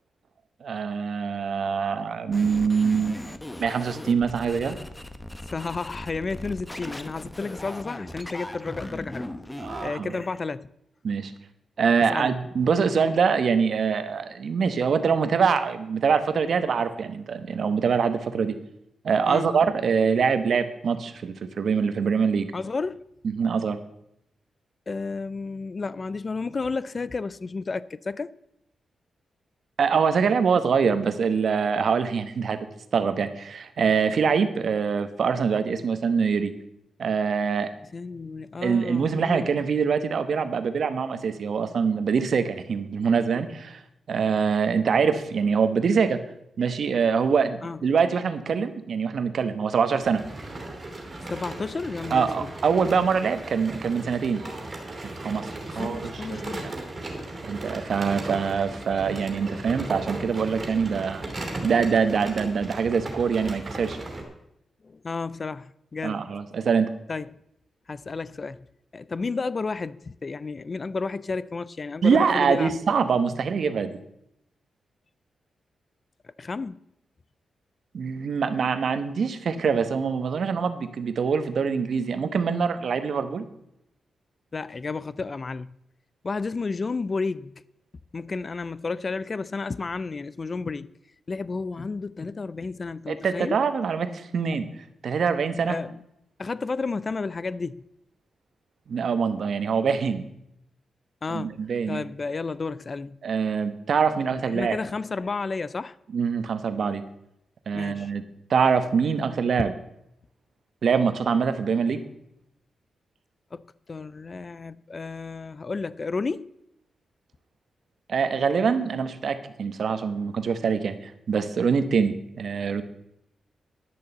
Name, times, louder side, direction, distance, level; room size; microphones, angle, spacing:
voice 1, 0.6-3.3 3.6-4.8 9.6-10.2 11.0-11.3 11.8-18.6 19.0-22.5 23.3-23.8 29.8-32.7 32.9-36.5 37.0-37.7 38.6-43.8 44.1-46.2 46.6-50.2 52.1-54.4 55.0-56.7 57.4-61.2 61.6-64.0 66.0-66.9 72.0-73.9 77.9-83.4 93.1-94.7 95.0-95.8 98.9-100.2 101.3-102.0 103.2-104.8 106.1-107.0 107.7-108.2 108.5-109.7 110.8-112.0 118.1-122.8, right 6 dB, 60° right, 1.0 m, -24 dB
sound 1, 2.3-10.4, left 1 dB, 10° left, 0.9 m, -38 dB
voice 2, 5.5-9.3 9.8-10.7 12.1-12.3 19.3-19.5 22.5-23.0 24.9-28.4 37.9-39.5 47.6-47.8 51.2-52.5 55.7-56.7 64.8-66.2 67.1-67.4 67.9-68.7 68.9-72.7 73.4-73.6 76.2-76.8 84.5-85.7 86.2-87.5 88.1-90.9 91.3-93.6 95.6-96.0 96.4-97.8 101.2-101.6 101.9-103.2 104.5-106.0 107.7-108.1 113.5-113.6 113.9-116.5, left 4 dB, 35° left, 0.4 m, -32 dB
sound 2, 50.0-64.2, right 2 dB, 30° right, 2.6 m, -37 dB
10.5 x 7.0 x 7.7 m
wide cardioid pair, 135°, 0 cm